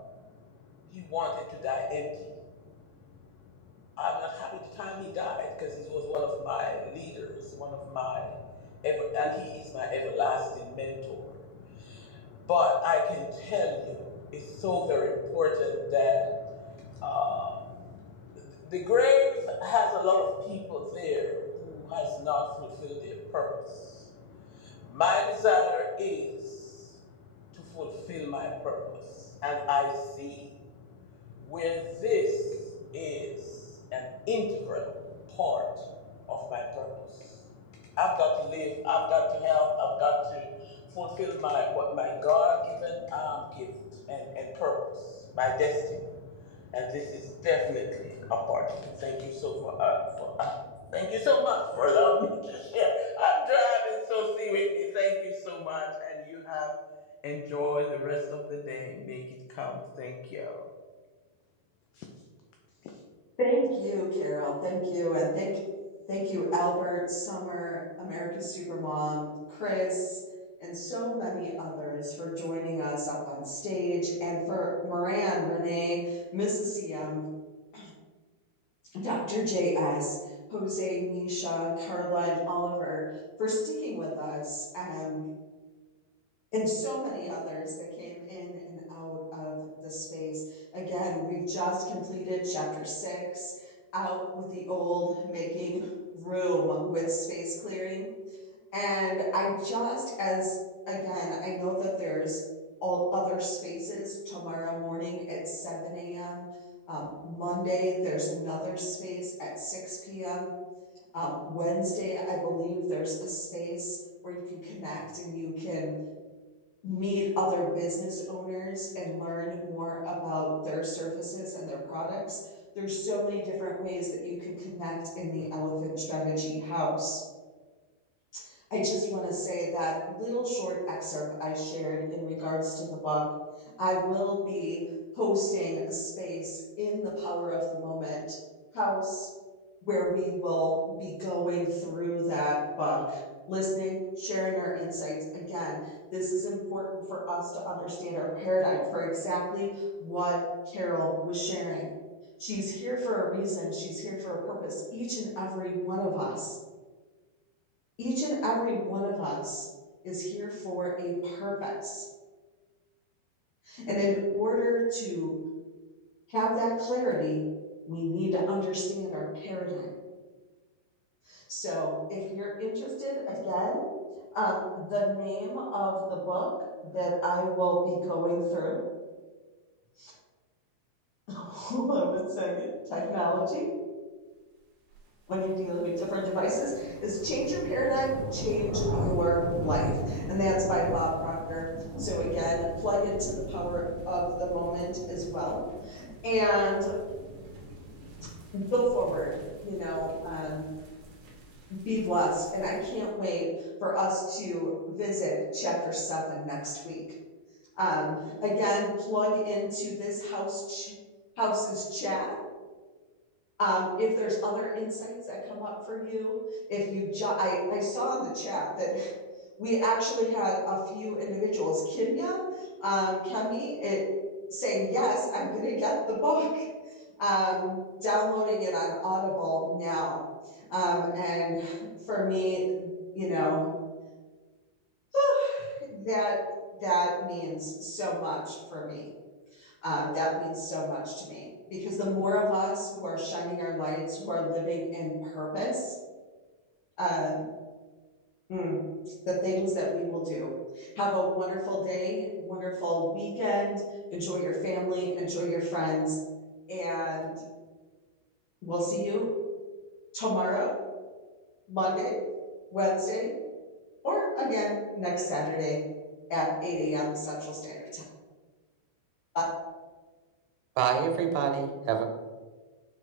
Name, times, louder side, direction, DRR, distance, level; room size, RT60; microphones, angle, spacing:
voice 1, 0.9-2.3 4.0-8.4 8.8-11.3 11.7-24.1 24.6-27.0 27.5-30.5 31.4-34.9 35.3-35.9 36.3-37.4 38.0-46.2 46.7-50.5 50.9-56.7 57.2-59.2 59.5-60.6 62.0-62.1, left 4 dB, 90° left, 2 dB, 2.3 m, -30 dB
voice 2, 63.4-65.5 66.1-70.2 70.6-77.3 77.7-77.9 78.9-83.0 83.4-85.2 86.5-89.5 89.8-95.9 96.1-98.1 98.7-100.6 100.9-102.4 102.8-106.4 106.9-110.5 111.1-114.0 114.2-115.9 116.8-122.4 122.8-127.2 128.4-133.2 133.8-134.8 135.1-138.4 138.7-139.3 139.8-143.2 143.5-151.9 152.4-156.6 158.0-159.7 160.0-162.0 163.6-165.3 166.3-167.4 167.9-169.9 171.2-173.9 174.3-176.5 176.9-178.8 180.0-180.1 181.3-183.7 185.3-191.7 192.0-196.9 198.5-200.7 201.9-204.7 205.0-207.0 207.8-210.9 211.4-212.3 213.6-219.1 219.6-224.0 224.5-230.2 230.5-233.7 235.1-236.4 236.8-239.1 239.5-245.9 247.0-247.4 248.5-248.8 249.3-253.8 254.1-256.2 256.7-257.3 258.6-259.3 260.1-260.7 261.7-262.2 262.7-263.3 264.0-265.8 266.3-268.0, equal, 65° left, -9 dB, 2.7 m, -30 dB
sound 1, 185.5-203.0, right 1 dB, 70° right, 1.8 m, -38 dB
voice 3, 270.8-272.1, right 7 dB, 90° right, 4 dB, 3.2 m, -27 dB
8.9 x 3.3 x 3.7 m, 1.3 s
omnidirectional pair, 5.4 m